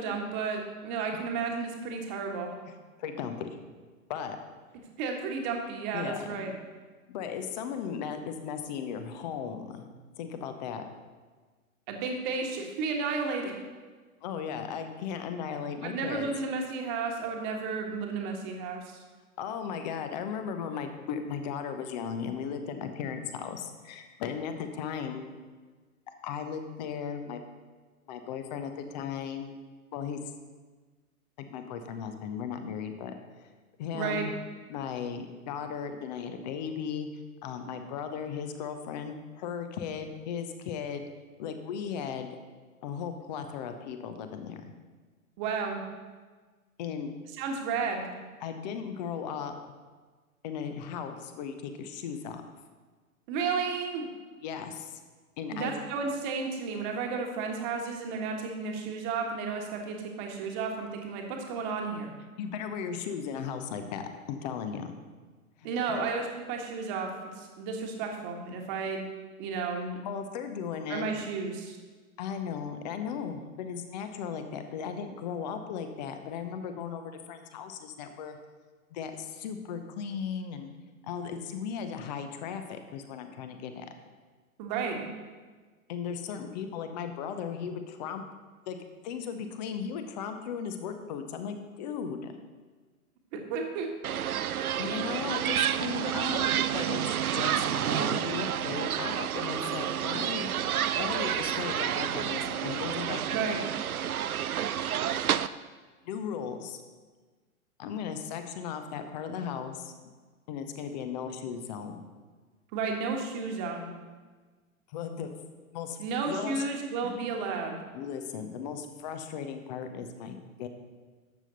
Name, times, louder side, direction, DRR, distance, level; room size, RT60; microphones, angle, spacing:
voice 1, 0.0-2.5 5.0-6.5 11.9-13.5 15.8-19.0 33.9-34.3 45.4-45.8 47.4-48.1 53.3-54.1 55.5-62.1 65.6-67.1 67.4-69.1 69.4-70.0 70.9-71.8 84.6-85.1 93.3-93.9 103.3-103.6 112.7-113.9 116.0-117.8, right 5 dB, 30° right, 2 dB, 1.5 m, -32 dB
voice 2, 3.0-3.5 4.1-4.4 5.9-6.5 7.1-9.9 10.2-10.8 14.2-16.3 19.4-25.3 26.2-27.4 28.1-29.6 29.9-30.2 31.4-33.1 33.8-34.3 34.7-37.1 37.4-41.0 41.4-42.4 42.8-44.6 46.8-47.1 48.4-49.5 50.4-52.4 54.4-54.9 55.4-55.7 62.4-65.0 65.6-66.1 70.0-71.1 72.2-77.0 77.3-78.4 78.9-80.7 81.0-83.9 85.9-88.2 88.7-88.8 89.0-92.3 94.8-96.5 96.7-100.5 101.0-103.6 106.0-106.8 107.8-109.9 110.5-112.0 114.9-115.3 115.7-116.0 116.3-116.6 117.0-117.2 117.9-120.7, left 7 dB, 30° left, 8 dB, 0.8 m, -36 dB
sound 1, 94.0-105.5, right 10 dB, 75° right, 0.5 m, -29 dB
12.0 x 7.4 x 4.0 m, 1.4 s
figure-of-eight pair, 110°, 44 cm